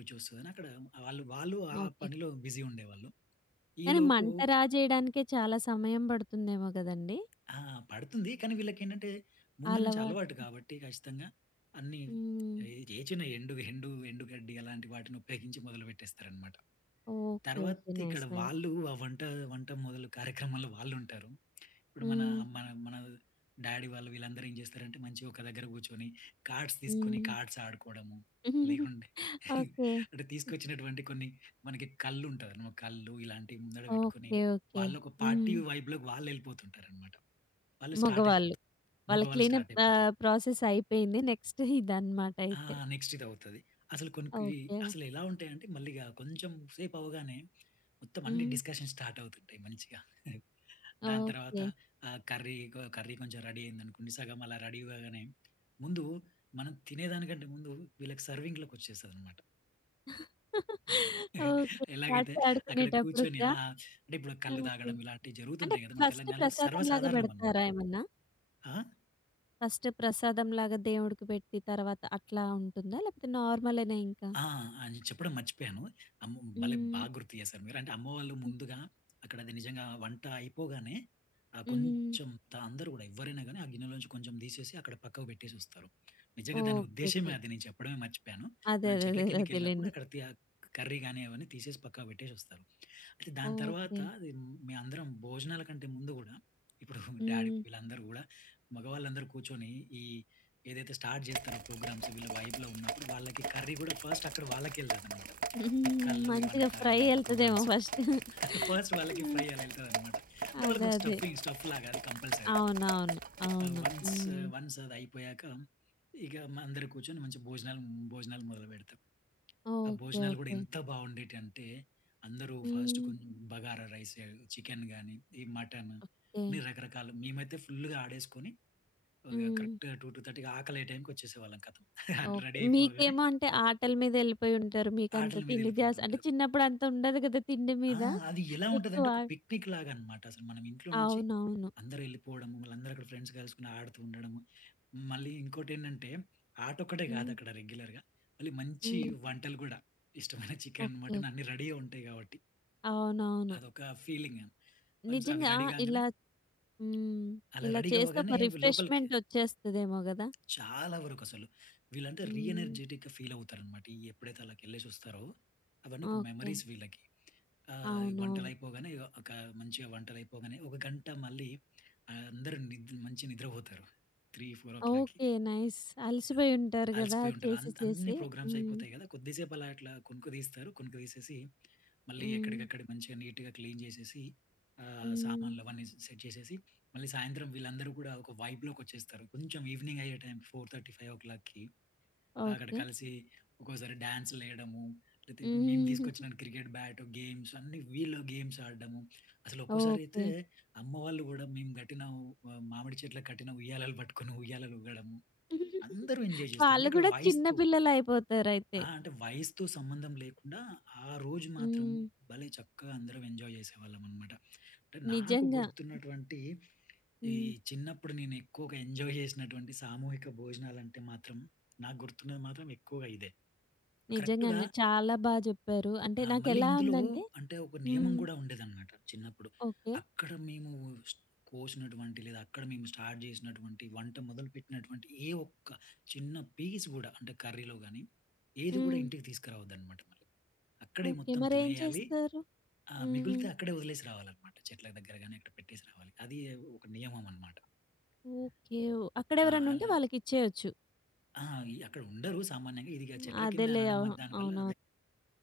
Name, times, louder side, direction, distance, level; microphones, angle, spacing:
voice 1, 0.0-3.1 3.8-4.5 7.5-11.3 11.7-12.2 12.6-16.5 17.4-23.2 23.6-28.2 28.6-29.1 29.4-34.4 34.7-37.1 37.8-38.4 39.1-39.7 39.9-40.0 42.5-43.6 43.9-47.5 48.0-50.4 50.7-55.3 55.8-59.3 61.3-67.5 68.6-69.0 74.3-78.9 79.2-81.1 81.5-88.6 88.8-90.4 90.7-96.4 96.8-105.7 106.0-107.7 108.4-112.5 113.6-115.7 116.1-119.0 119.8-121.8 122.2-126.0 126.5-128.6 129.2-133.2 135.1-136.2 137.9-141.2 141.8-146.3 146.6-148.0 148.4-149.8 150.1-152.3 153.5-154.8 155.1-156.0 157.5-159.1 160.5-165.4 165.8-167.4 167.7-173.9 174.3-175.0 176.9-181.5 182.1-184.3 184.8-186.6 186.9-191.7 192.4-195.0 195.3-200.5 200.7-205.2 205.8-207.6 208.7-216.7 217.2-221.5 221.8-223.3 224.2-224.7 226.2-229.6 229.9-231.2 231.5-238.1 238.6-240.0 240.9-242.1 242.9-245.4 245.7-247.5 249.4-250.0 251.3-254.7, left 2 dB, 40° left, 3.5 m, -42 dB
voice 2, 3.9-7.3 9.6-10.1 12.1-12.7 17.1-18.5 22.0-22.5 26.9-27.3 28.4-28.9 29.2-30.0 33.9-34.9 35.2-35.6 37.9-38.5 39.1-42.6 44.3-44.9 48.3-48.6 51.0-51.7 60.1-60.3 60.5-61.7 62.1-63.5 64.5-65.0 65.6-65.7 66.0-66.1 66.4-68.1 69.6-74.4 76.6-77.1 78.4-78.5 81.7-82.2 86.5-86.8 88.7-89.9 93.4-94.1 97.2-97.6 105.5-108.2 108.5-108.7 109.1-109.4 110.5-111.2 112.5-114.5 119.7-120.7 122.6-123.1 126.3-126.6 129.3-129.8 132.2-138.2 139.0-139.3 140.9-141.7 147.1-147.3 148.8-149.1 150.8-151.2 152.8-153.6 155.0-156.1 156.8-160.3 162.3-162.8 166.0-166.6 167.8-168.5 174.8-178.8 182.2-182.7 185.0-185.5 192.4-192.8 195.4-196.1 199.7-200.3 205.5-205.8 206.6-208.8 211.6-212.1 215.0-215.7 217.2-217.5 224.1-227.3 227.8-228.2 229.6-230.0 238.7-239.1 241.0-242.4 243.0-243.5 248.2-250.7 253.2-254.7, left 3 dB, 20° left, 0.4 m, -32 dB
sound 1, 101.3-114.3, right 5 dB, 40° right, 2.8 m, -40 dB
head